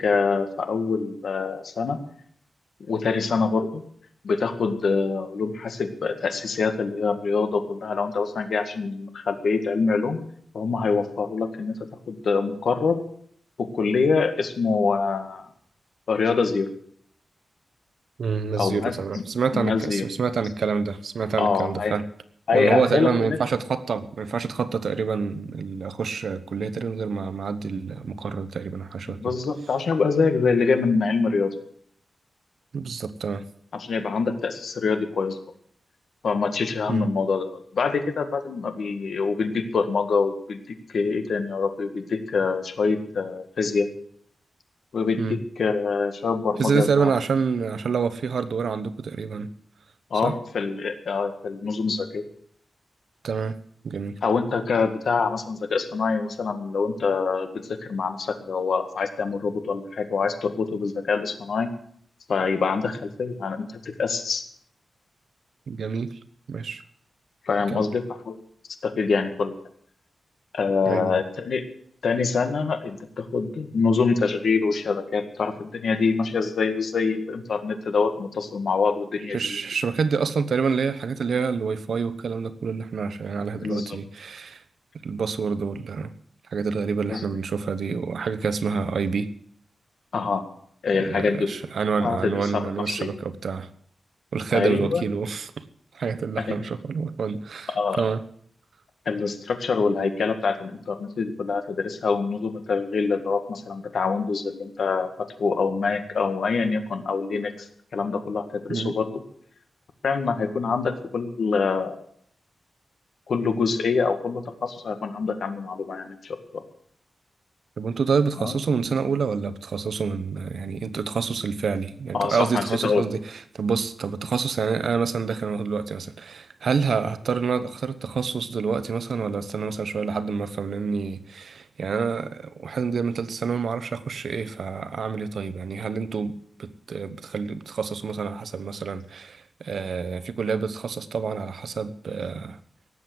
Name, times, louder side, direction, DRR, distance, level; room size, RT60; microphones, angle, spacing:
voice 1, 0.0-2.0 2.9-3.8 4.2-10.2 10.5-11.7 12.1-13.0 13.6-15.5 16.1-16.7 18.6-19.2 19.5-20.0 21.4-22.0 22.5-23.4 29.1-31.5 33.7-35.4 36.2-43.9 44.9-47.1 50.1-52.2 54.2-61.7 62.3-64.4 67.5-68.4 68.8-69.5 70.5-71.6 72.0-79.6 83.6-83.9 87.1-87.2 90.1-90.4 90.8-91.5 92.0-93.1 94.5-95.0 96.4-96.6 97.7-98.0 99.1-109.1 110.0-112.0 113.3-116.6 118.4-118.5 122.1-123.0, left 4 dB, 70° left, 8 dB, 1.8 m, -25 dB
voice 2, 18.2-22.0 22.5-29.3 32.7-33.4 36.9-37.1 45.2-45.4 46.6-49.5 50.2-50.3 53.2-53.6 53.8-54.1 65.7-66.2 66.5-66.8 67.7-67.8 70.9-71.2 79.3-84.6 85.0-86.1 86.5-89.3 91.0-93.7 94.3-95.7 95.9-98.2 108.7-108.9 117.8-123.2 123.5-142.6, right 5 dB, 70° right, 12 dB, 1.0 m, -27 dB
18.0 x 7.8 x 7.9 m, 0.63 s
wide cardioid pair, 115°, 0 cm